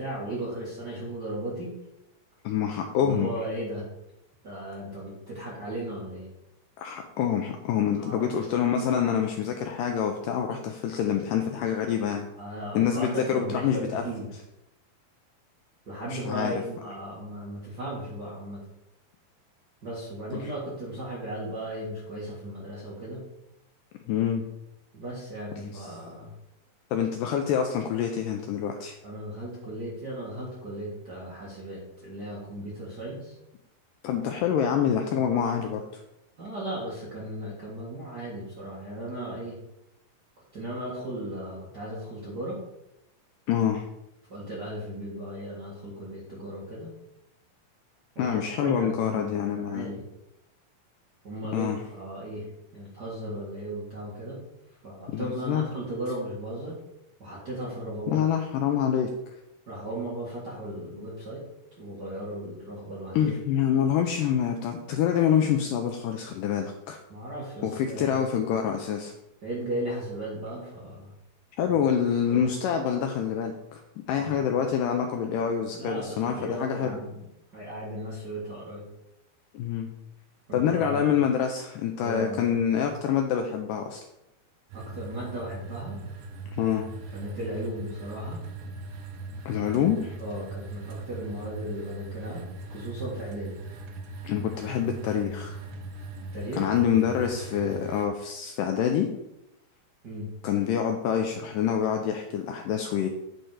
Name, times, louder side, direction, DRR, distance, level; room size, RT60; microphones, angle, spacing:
voice 1, 0.0-1.7 3.0-3.9 4.4-6.3 7.9-8.4 12.4-14.3 15.8-18.6 19.8-23.2 24.9-26.3 29.0-33.3 36.4-39.6 40.5-42.6 44.3-46.9 48.1-50.0 51.2-54.4 54.8-56.8 57.2-58.2 59.7-61.4 61.8-63.3 67.1-68.2 69.4-71.1 71.7-71.8 72.2-72.4 74.2-74.3 75.7-77.2 77.5-78.9 80.5-81.1 82.0-82.6 84.7-86.1 87.1-88.4 89.9-93.6 96.3-96.7 100.0-100.3, right 1 dB, 40° right, -6 dB, 1.6 m, -36 dB
voice 2, 2.4-3.3 6.8-12.3 12.7-14.0 16.1-16.5 20.3-20.5 24.1-24.4 25.6-25.9 26.9-28.9 34.0-35.8 43.5-43.8 48.2-49.9 51.5-51.8 55.1-55.6 58.1-59.1 63.1-67.0 67.6-69.1 71.6-73.8 74.1-77.0 79.5-79.9 80.5-84.0 86.5-86.9 89.5-90.1 94.2-95.6 96.6-99.1 100.4-103.1, left 8 dB, 85° left, 4 dB, 1.9 m, -26 dB
sound 1, 84.7-98.1, right 3 dB, 75° right, 2.0 m, -40 dB
9.1 x 4.4 x 4.9 m, 0.86 s
omnidirectional pair, 4.4 m